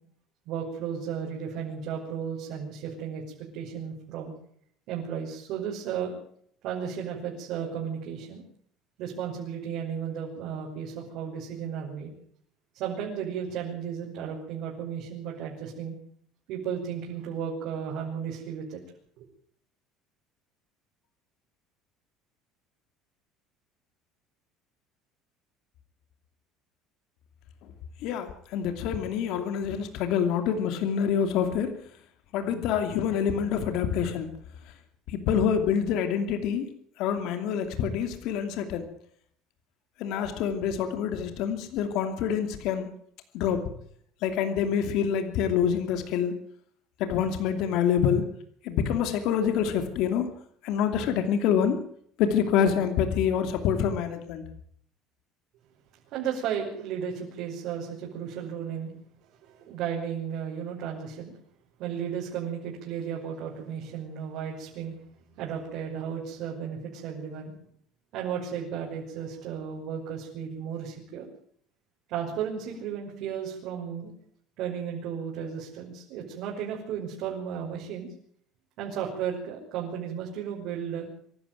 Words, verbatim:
workflows, uh, redefining job roles, and shifting expectation from employees. So this uh, transition affects uh, communication, responsibility, and even the uh, pace of how decisions are made. Sometimes the real challenge isn't adopting automation, but adjusting people thinking to work uh, harmoniously with it. Yeah, and that's why many organizations struggle not with machinery or software, but with a human element of adaptation. People who have built their identity around manual expertise feel uncertain. When asked to embrace automated systems, their confidence can drop. Like, and they may feel like they're losing the skill that once made them valuable. It becomes a psychological shift, you know, and not just a technical one, which requires empathy or support from management. And that's why leadership plays uh, such a crucial role in guiding, uh, you know, transition. When leaders communicate clearly about automation, uh, why it's being adopted, how it uh, benefits everyone, and what safeguard exists, uh, workers feel more secure. Transparency prevents fears from turning into resistance. It's not enough to install uh, machines, and software c- companies must, you know, build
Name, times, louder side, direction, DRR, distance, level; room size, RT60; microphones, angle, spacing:
voice 1, 0.5-3.2 3.5-4.3 4.9-6.2 6.6-8.4 9.0-12.1 12.7-16.0 16.5-18.8 19.2-19.3 56.1-58.9 59.4-61.3 61.8-64.9 65.4-67.5 68.1-71.3 72.1-74.1 74.6-78.1 78.8-81.1, right 8 dB, 65° right, -3 dB, 5.7 m, -34 dB
voice 2, 28.0-31.7 32.3-34.3 35.1-36.7 37.0-38.8 40.0-42.9 43.3-43.6 44.2-46.4 47.0-48.2 48.6-50.3 50.6-51.8 52.2-54.4, left 8 dB, 65° left, 8 dB, 2.6 m, -26 dB
24.5 x 12.0 x 9.3 m, 0.64 s
cardioid pair, 145°, 0 cm